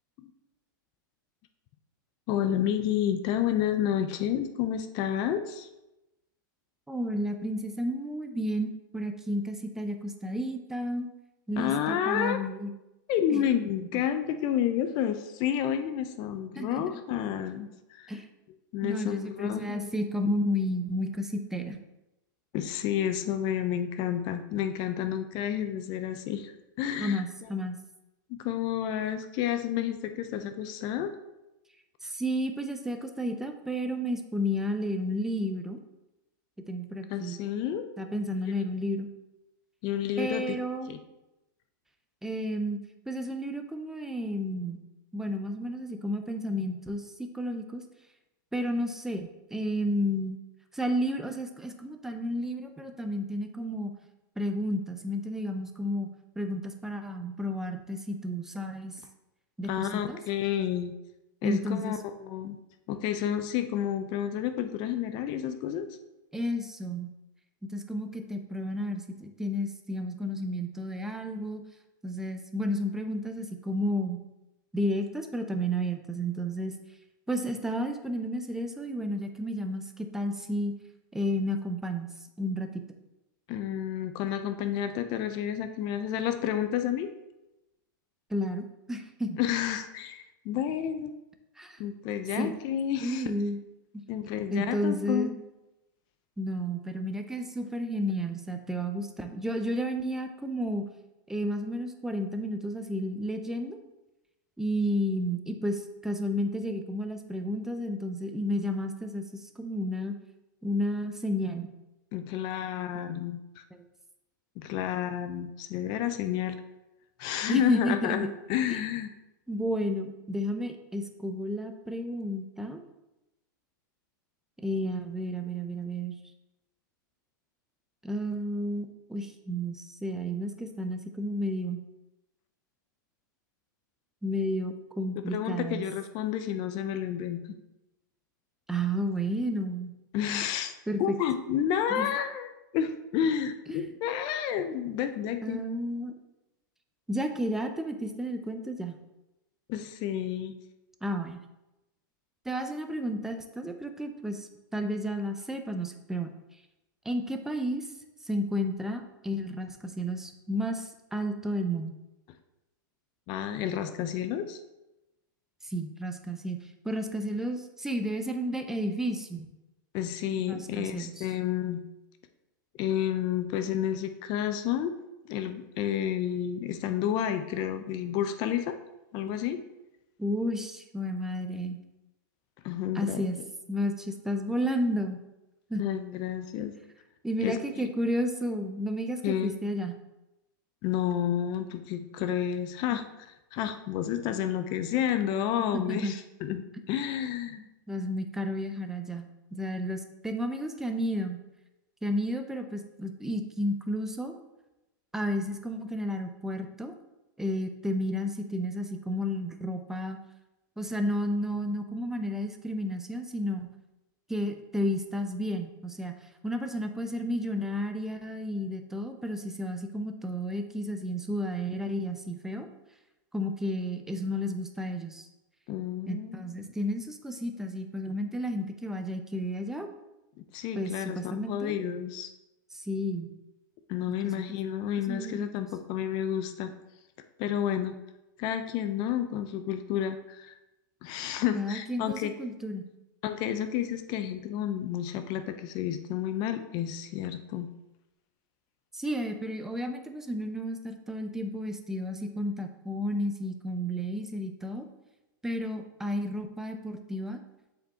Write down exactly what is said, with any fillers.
Hola amiguita, buenas noches, ¿cómo estás? Hola, princesa, muy bien. Por aquí en casita ya acostadita, lista para ¡Ay, ver. me encanta que me digas así! Oye, me sonrojas, me No, yo siempre soy sonrojas. así como muy, muy cositera. Sí, eso me, me encanta, me encanta, nunca dejes de ser así. Jamás, jamás. ¿Cómo vas? ¿Qué haces? ¿Me dijiste que estás acostada? Sí, pues ya estoy acostadita, pero me disponía a leer un libro que tengo por aquí. ¿Así? Estaba pensando en leer un libro, ¿Y un libro de pero qué? em, pues es un libro como de, bueno, más o menos así como de pensamientos psicológicos. Pero no sé, em, o sea, el libro, o sea, es, es como tal un libro, pero también tiene como preguntas, ¿sí me entiende? Digamos como preguntas para probarte si tú sabes de Ah, ok. cositas. Es Entonces, como, ok, son sí, como preguntas de cultura general y esas cosas. eso. Entonces, como que te prueban a ver si t- tienes, digamos, conocimiento de algo. Entonces, bueno, son preguntas así como directas, pero también abiertas. Entonces, pues estaba disponiéndome a hacer eso y bueno, ya que me llamas, ¿qué tal si eh, me acompañas un ratito? Mm, con acompañarte te refieres a que me vas a hacer las preguntas a mí. Claro. Bueno, pues ya Sí. que, pues ya Entonces, tampoco. no, pero mira que es súper genial, o sea, te va a gustar. Yo, yo ya venía como eh, más o menos cuarenta minutos así leyendo. Y, y pues casualmente llegué como a las preguntas, entonces, y me llamaste, o sea, eso es como una, una señal. Claro, Pues, claro, severa señal. bueno, déjame, escojo la pregunta. Eh, a ver, a ver, a ver, a ver. Ah, uy, no sé, hay unas que están así como medio, medio Tu pregunta que yo complicadas. respondo y si no se me lo invento. Ah, bueno, perfecto. No. Bueno, ya que. Ah, ya que ya te metiste en el cuento, ya. Sí. Ah, bueno. Te voy a hacer una pregunta, esta yo creo que pues tal vez ya la sepas, no sé, pero bueno. ¿En qué país se encuentra el rascacielos más alto del mundo? Ah, el rascacielos. Sí, rascacielos. Pues rascacielos, sí, debe ser un de edificio. Sí, este, Rascacielos. em, pues en ese caso, el, el- está en Dubái, creo, el Burj Khalifa, algo así. Uy, joder, madre. Ajá, Así gracias. es, Machi, estás volando. Ay, gracias. Y mira Es que qué que, curioso, no me digas que fuiste que, allá. no, ¿tú qué crees? Ja, ja, vos estás enloqueciendo, hombre. No, es muy caro viajar allá. O sea, los, tengo amigos que han ido, que han ido, pero pues, pues, y que incluso a veces como que en el aeropuerto eh, te miran si tienes así como l- ropa, o sea, no, no, no como manera de discriminación, sino que te vistas bien. O sea, una persona puede ser millonaria y de todo, pero si se va así como todo X, así en sudadera y así feo, como que eso no les gusta a ellos. Mm, Entonces, tienen sus cositas y pues realmente la gente que vaya y que vive allá, sí, pues claro, son supuestamente jodidos. sí, No me pues supuestamente imagino. Uy, no, son es que muy eso ricos. tampoco a mí me gusta. Pero bueno, cada quien, ¿no? Con su cultura. Cada quien con su Aunque, cultura. aunque eso que dices que hay gente con mucha plata que se viste muy mal, es cierto. Sí, eh, pero obviamente pues uno no va a estar todo el tiempo vestido así con tacones y con blazer y todo, pero hay ropa deportiva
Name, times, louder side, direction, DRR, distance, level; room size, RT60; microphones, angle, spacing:
voice 1, 2.3-5.7 11.6-12.4 13.1-18.1 18.7-19.9 22.5-27.2 28.3-31.1 37.1-37.9 39.8-40.6 40.9-41.0 59.7-60.9 61.4-62.6 62.9-65.9 83.5-87.1 89.4-91.1 91.8-93.3 94.1-95.3 112.1-113.6 114.6-116.6 117.2-119.1 135.3-137.5 140.1-140.7 141.0-145.6 149.7-150.5 163.3-164.6 169.9-171.9 172.8-174.9 175.3-178.8 179.1-179.6 182.6-183.3 185.8-186.7 187.4-187.6 189.2-189.6 190.8-197.6 225.7-226.5 230.4-232.3 233.9-236.7 237.4-237.9 238.4-240.5 241.0-242.3 243.2-247.7, left 10 dB, 40° left, 9 dB, 0.5 m, -30 dB
voice 2, 6.9-11.1 11.5-12.7 13.3-13.4 13.9-14.0 16.6-16.8 18.1-18.3 18.8-21.8 27.0-27.8 32.0-35.8 36.7-37.4 38.0-39.1 40.2-41.0 42.2-42.8 43.1-44.8 45.1-47.8 48.5-50.4 50.7-53.9 54.4-59.0 59.6-60.2 61.4-62.0 66.3-67.1 67.7-71.6 72.0-74.2 74.7-76.7 77.3-80.7 81.1-82.1 82.4-82.8 88.3-89.4 91.6-91.8 92.4-92.5 93.0-93.6 94.5-95.4 96.4-100.8 101.3-103.8 104.6-110.1 110.6-111.7 113.7-113.8 117.5-118.2 119.5-122.8 124.6-126.2 128.0-131.8 134.2-135.8 138.7-139.9 140.9-141.1 141.9-142.1 143.7-143.9 145.4-146.1 147.1-148.9 151.0-151.4 152.5-156.3 157.0-157.9 158.2-161.9 165.6-169.5 170.5-171.3 180.2-181.8 182.9-183.4 183.7-185.2 185.7-185.8 187.2-190.0 195.7-196.1 197.9-201.4 202.0-204.3 205.1-206.9 207.4-210.2 210.8-213.7 214.3-216.2 216.4-222.7 223.3-225.3 226.1-229.9 230.8-231.8 232.7-233.3 234.1-234.4 235.0-235.7 241.5-242.9 248.9-254.9 255.4-257.4, equal, 5° right, 6 dB, 0.6 m, -32 dB
7.3 x 5.0 x 3.6 m, 0.96 s
hypercardioid pair, 130°, 11 cm